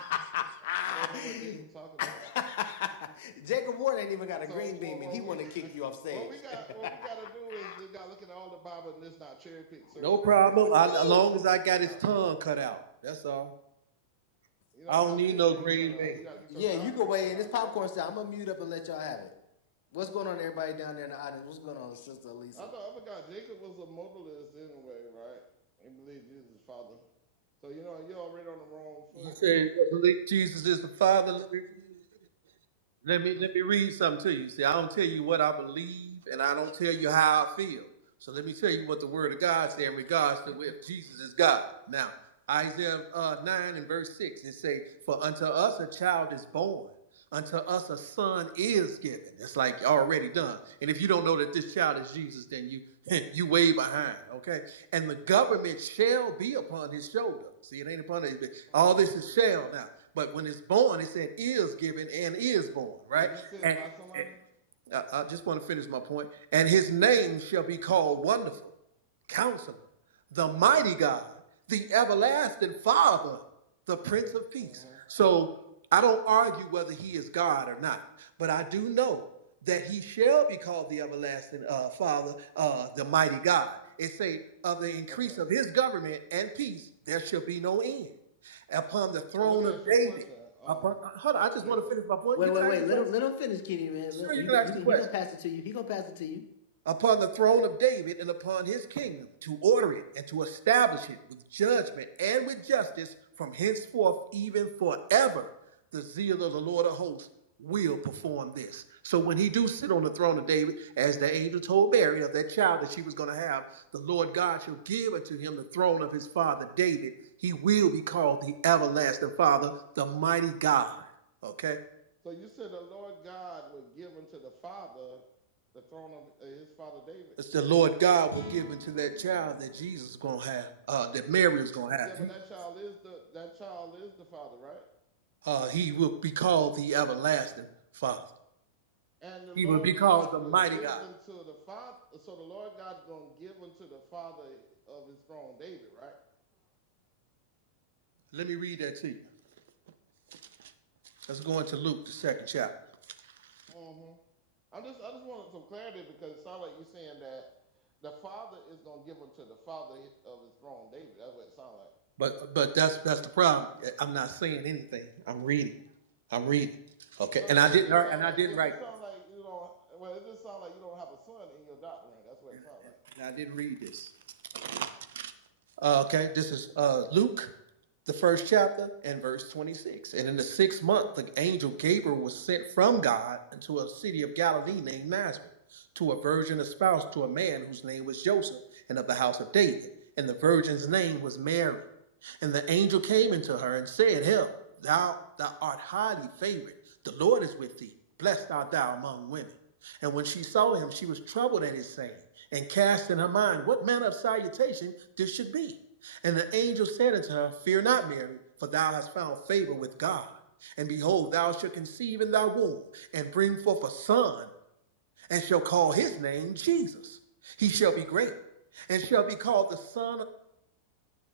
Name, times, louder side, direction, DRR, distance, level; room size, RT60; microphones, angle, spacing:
voice 1, 0.0-1.6 2.0-6.3 7.6-7.8 10.0-11.2 16.5-19.3 19.9-22.6 92.4-96.5, left 9 dB, 55° left, 10 dB, 0.7 m, -33 dB
voice 2, 0.7-2.3 4.4-5.7 6.1-12.7 14.7-17.9 20.0-20.3 22.5-25.4 25.8-27.1 27.6-29.4 58.7-59.1 63.1-64.4 74.6-75.0 83.0-83.4 85.1-85.5 89.4-91.0 91.6-91.9 122.2-125.3 125.7-127.4 132.0-134.9 139.2-146.2 153.7-154.2 154.7-161.9 167.4-173.0, right 4 dB, 20° right, 2 dB, 0.7 m, -46 dB
voice 3, 10.0-13.5 14.9-16.1 29.2-32.0 33.1-37.8 38.3-42.1 42.5-44.8 45.1-46.8 47.3-52.8 53.1-57.4 57.7-59.9 60.2-63.3 63.6-63.8 64.1-64.2 64.9-66.3 66.5-68.7 69.3-69.8 70.3-71.3 71.7-73.4 73.9-75.5 75.9-79.2 79.6-88.1 88.4-90.1 90.7-93.0 94.2-95.0 96.9-105.5 105.9-107.3 107.6-113.6 113.9-117.1 117.4-121.1 121.4-121.8 127.5-132.3 135.4-137.7 138.0-138.2 139.6-141.0 148.3-149.1 150.3-150.4 151.2-152.7 162.2-165.7 166.3-166.7 167.1-168.7 173.2-174.1 174.5-175.3 175.8-177.5 178.1-185.4 185.7-188.6 188.9-189.9 190.2-191.8 192.2-194.5 194.8-196.6 197.0-197.9 198.2-199.5 199.8-205.7 206.0-210.3 210.6-214.5 215.3-217.2 217.4-218.3 218.7-220.2, right 8 dB, 60° right, 13 dB, 0.5 m, -28 dB
sound 1, 128.2-134.6, left 1 dB, 80° left, 1.3 m, -49 dB
9.5 x 9.3 x 2.4 m, 0.78 s
figure-of-eight pair, 90°, 0 cm